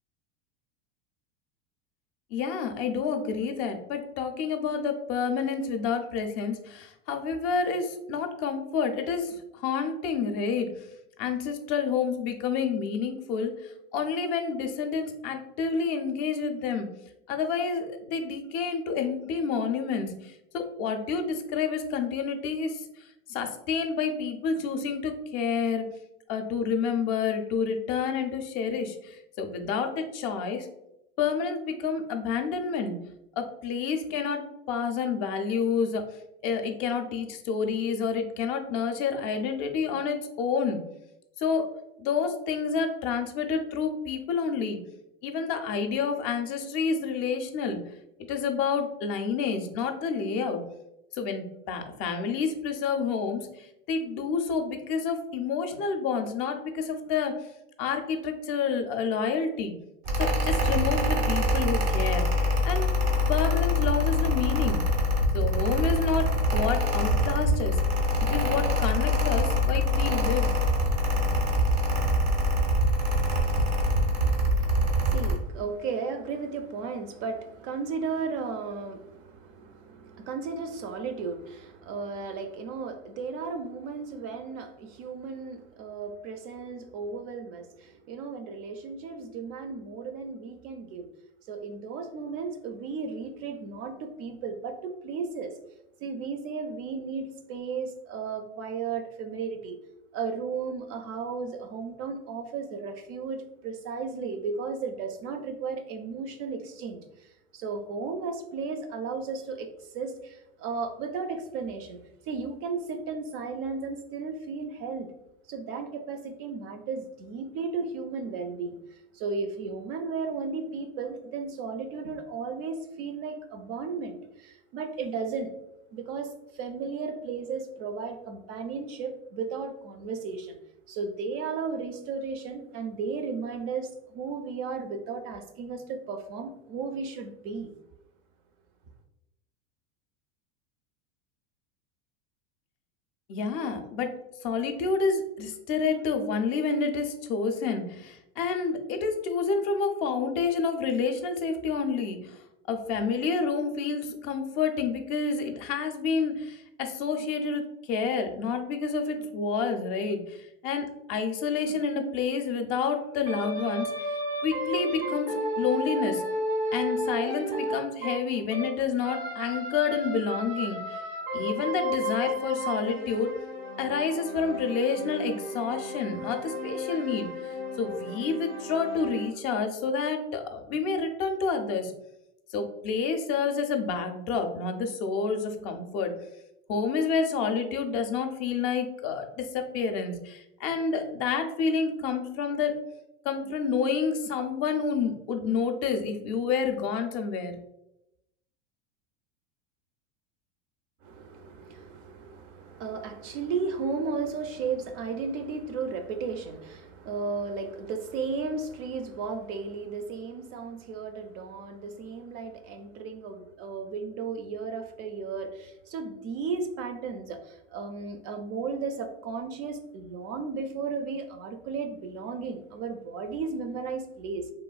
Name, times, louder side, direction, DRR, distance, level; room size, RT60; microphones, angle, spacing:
voice 1, 2.3-10.7 11.2-16.9 17.3-22.8 23.3-25.9 26.3-30.7 31.2-32.9 33.4-36.0 36.4-40.8 41.4-41.7 42.0-44.8 45.2-47.8 48.3-50.6 51.1-57.3 57.8-59.7 60.2-62.3 62.6-62.9 63.3-64.8 65.3-67.8 68.3-70.5 143.3-144.1 144.4-152.4 152.7-163.9 164.4-166.2 166.7-171.0 171.3-173.3 173.8-181.9 182.5-186.1 186.7-192.8 193.2-197.5, left 5 dB, 50° left, 5 dB, 0.5 m, -29 dB
Mechanical fan, 60.1-75.4, left 1 dB, 75° right, 0.8 m, -24 dB
voice 2, 73.8-91.1 91.5-95.5 96.0-99.8 100.1-112.0 112.3-115.1 115.5-125.5 125.9-130.6 130.9-137.7 201.0-224.5, right 5 dB, 50° right, 7 dB, 0.4 m, -35 dB
sound 1, 163.3-168.7 169.0-179.3, equal, 90° right, 1.3 m, -33 dB
3.0 x 2.2 x 2.3 m, 0.84 s
hypercardioid pair, 110°, 30 cm